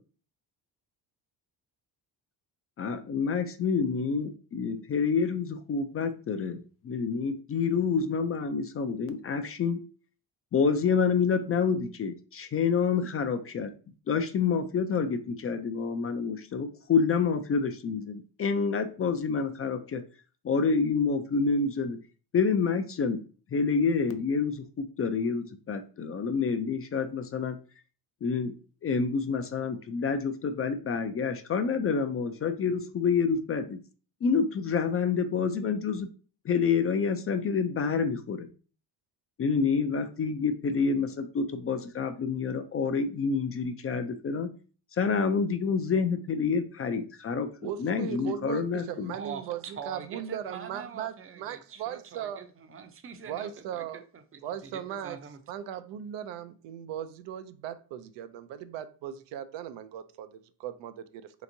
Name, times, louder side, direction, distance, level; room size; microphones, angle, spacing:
voice 1, 2.8-9.8 10.5-13.7 14.1-20.0 20.4-22.0 22.3-23.2 23.5-27.6 28.2-28.5 28.8-33.8 34.2-36.1 36.4-38.5 39.4-44.5 44.9-47.5 47.8-49.1, left 5 dB, 35° left, 0.4 m, -28 dB
voice 2, 47.6-52.4 53.2-54.0 54.4-55.2 55.5-61.4, right 10 dB, 85° right, 0.5 m, -38 dB
voice 3, 49.1-55.4, right 6 dB, 30° right, 0.5 m, -43 dB
3.3 x 2.9 x 2.6 m
cardioid pair, 90°, 42 cm